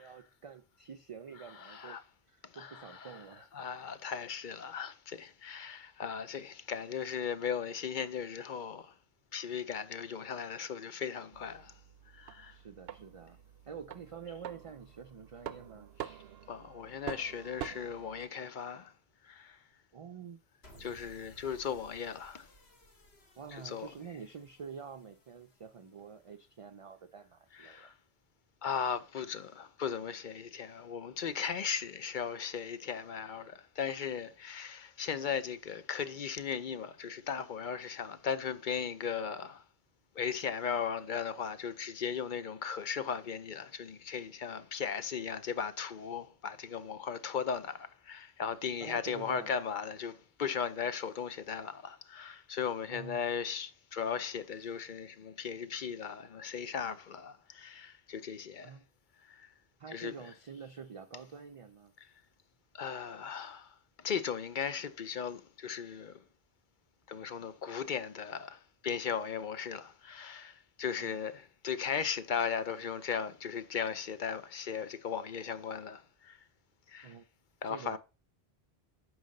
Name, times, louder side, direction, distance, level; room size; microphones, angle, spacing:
voice 1, 0.0-2.0 2.3-3.5 12.5-13.4 13.7-15.9 19.9-20.4 23.4-27.9 48.8-49.5 52.9-53.2 58.6-58.9 59.8-61.9 71.0-71.2 77.0-77.2 77.6-78.0, right 6 dB, 45° right, 0.4 m, -47 dB
voice 2, 1.5-2.0 2.4-3.2 3.5-9.0 9.3-11.8 12.1-12.6 16.0-16.2 16.5-18.9 19.2-19.6 20.8-22.5 23.5-23.9 27.5-28.0 28.6-39.7 40.1-58.8 59.2-59.5 59.9-60.3 62.0-62.1 62.7-66.2 67.1-76.5 76.9-77.2 77.6-78.0, left 7 dB, 55° left, 0.7 m, -37 dB
sound 1, 11.3-18.3, right 10 dB, 80° right, 0.8 m, -46 dB
sound 2, 20.6-27.0, equal, 80° left, 2.1 m, -60 dB
9.2 x 3.1 x 6.5 m
omnidirectional pair, 1.0 m